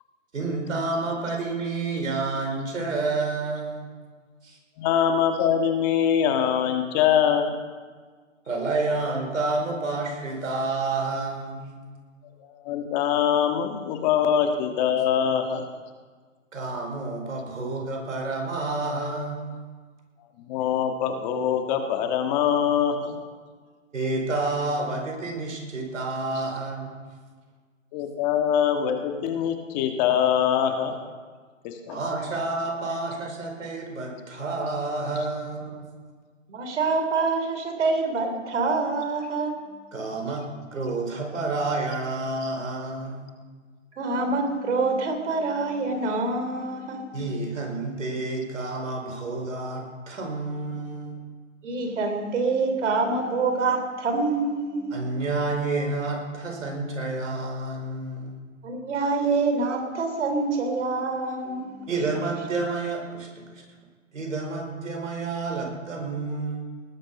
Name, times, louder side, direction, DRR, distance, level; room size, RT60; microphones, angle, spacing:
voice 1, 0.3-3.9 4.4-4.6 8.5-11.8 16.5-19.6 23.9-26.9 31.9-35.9 39.9-40.4 40.7-43.3 47.1-51.2 54.9-58.3 61.9-63.6 64.1-66.6, right 3 dB, 85° right, 2 dB, 4.8 m, -29 dB
voice 2, 4.8-7.6 12.4-15.7 20.4-23.2 27.9-31.0 31.6-32.0, left 8 dB, 35° left, 4 dB, 1.6 m, -23 dB
voice 3, 36.5-39.5 44.0-47.1 51.6-54.9 58.6-61.9, right 3 dB, 65° right, 6 dB, 3.4 m, -26 dB
19.5 x 11.5 x 5.4 m, 1.5 s
hypercardioid pair, 140°, 38 cm